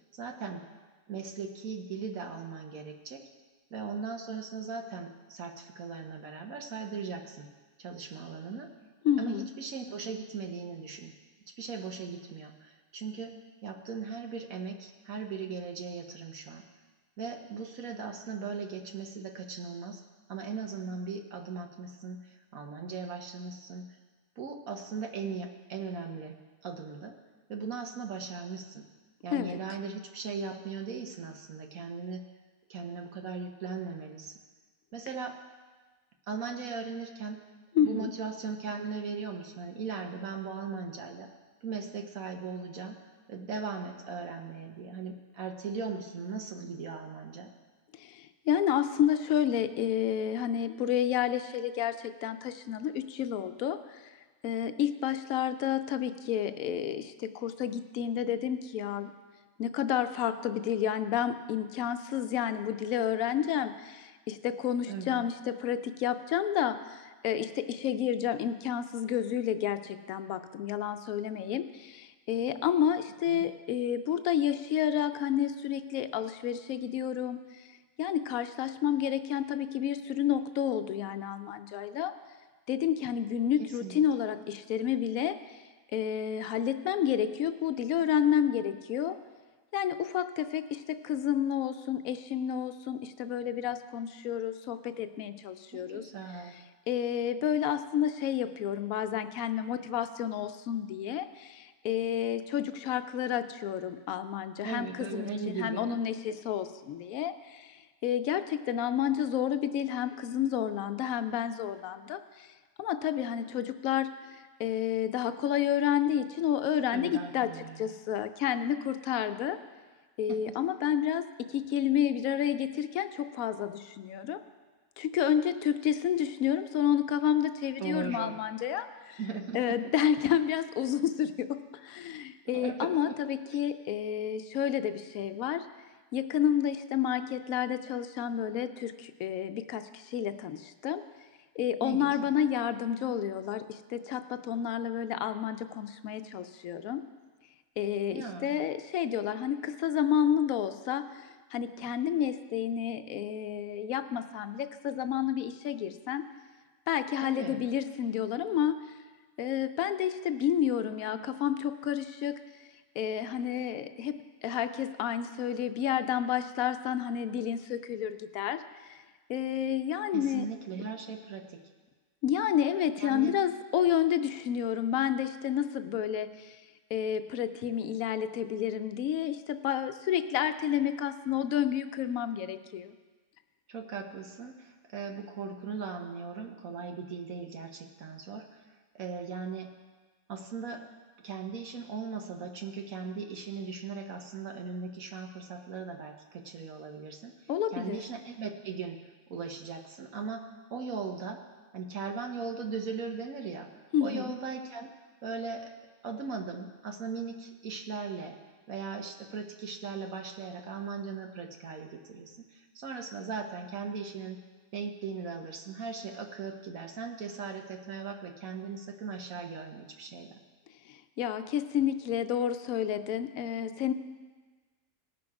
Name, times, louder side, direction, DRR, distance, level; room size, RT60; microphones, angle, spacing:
voice 1, 0.2-0.6 1.1-3.3 3.7-7.5 7.8-8.7 9.2-11.1 11.6-13.3 13.6-16.6 17.2-20.0 20.3-23.8 24.4-26.3 26.6-27.1 27.5-28.9 29.2-32.2 32.7-34.4 34.9-35.3 36.3-37.4 37.8-41.3 41.6-43.0 43.3-47.5 64.9-65.2 73.3-73.5 83.8-84.0 95.7-96.6 104.6-106.0 116.9-117.9 127.8-128.4 129.2-129.7 132.5-133.1 141.8-142.2 148.1-148.6 157.2-157.6 170.1-171.6 173.0-173.3 183.7-188.6 188.9-189.7 190.3-190.8 191.2-199.0 199.3-201.4 201.7-203.7 204.0-204.9 205.2-205.7 206.0-208.4 208.7-214.4 214.7-220.4, right 5 dB, 70° right, 3 dB, 1.4 m, -38 dB
voice 2, 9.0-9.5 29.3-29.6 37.8-38.1 47.9-54.0 54.4-59.1 59.6-77.4 78.0-82.1 82.7-85.3 85.9-89.1 89.7-96.0 96.9-112.5 112.8-114.1 114.6-117.5 117.8-119.6 120.2-121.2 121.5-124.4 125.0-129.2 129.5-135.6 136.1-141.0 141.6-147.0 147.8-156.2 156.9-158.8 159.4-162.3 163.0-164.2 164.4-168.6 169.3-170.5 172.2-176.6 176.9-182.9 197.5-198.0 203.9-204.3 220.9-223.9, left 10 dB, 75° left, 10 dB, 1.0 m, -30 dB
18.0 x 6.2 x 4.8 m, 1.3 s
omnidirectional pair, 1.5 m